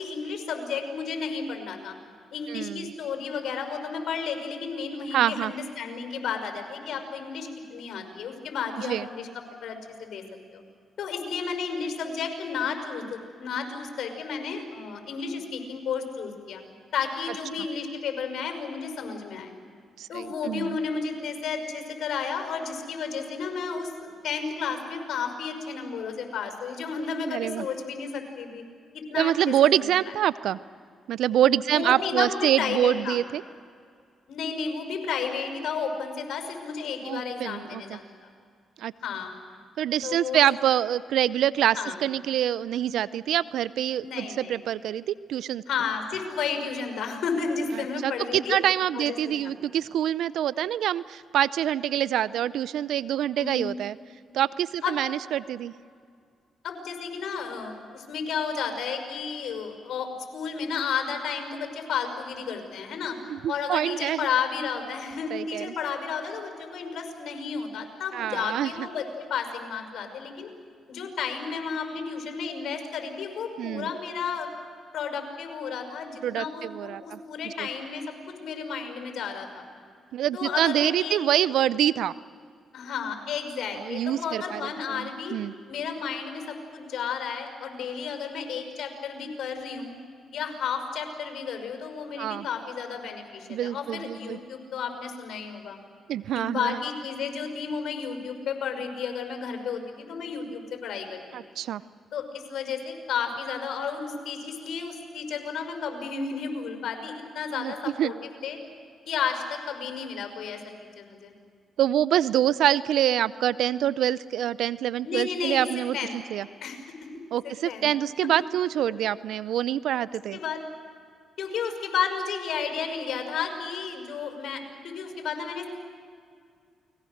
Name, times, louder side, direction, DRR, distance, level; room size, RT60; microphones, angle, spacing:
voice 1, 0.0-1.9 2.3-10.2 10.5-10.6 11.0-16.6 16.9-19.5 20.1-28.6 28.9-29.8 31.7-33.2 34.3-38.3 39.0-39.4 40.0-40.4 41.8-42.0 44.0-44.5 45.7-48.6 48.9-49.6 53.4-53.7 54.8-55.0 56.6-63.2 63.5-70.5 70.9-74.5 74.9-79.6 80.3-81.2 82.7-85.4 85.7-89.9 90.3-95.8 96.3-101.2 102.1-108.2 108.4-108.6 109.1-111.3 115.0-116.1 116.6-117.1 117.4-117.9 120.3-120.6 121.4-125.7, left 6 dB, 65° left, 5 dB, 5.7 m, -32 dB
voice 2, 2.5-2.9 5.1-5.5 8.8-9.1 20.0-20.8 27.2-27.6 29.2-30.6 31.1-33.4 37.1-38.0 38.8-38.9 39.8-45.6 48.0-54.0 54.3-55.7 63.3-64.3 65.3-65.7 68.1-68.9 73.6-73.9 76.2-77.2 77.4-77.7 80.1-82.1 83.8-84.6 84.9-85.5 92.2-92.5 93.5-94.4 96.1-96.8 101.3-101.8 107.6-107.7 108.0-108.1 111.8-116.0 116.3-116.5 117.3-120.4, right 11 dB, 75° right, 18 dB, 0.5 m, -26 dB
29.5 x 21.5 x 6.6 m, 2.2 s
hypercardioid pair, 50°, 0 cm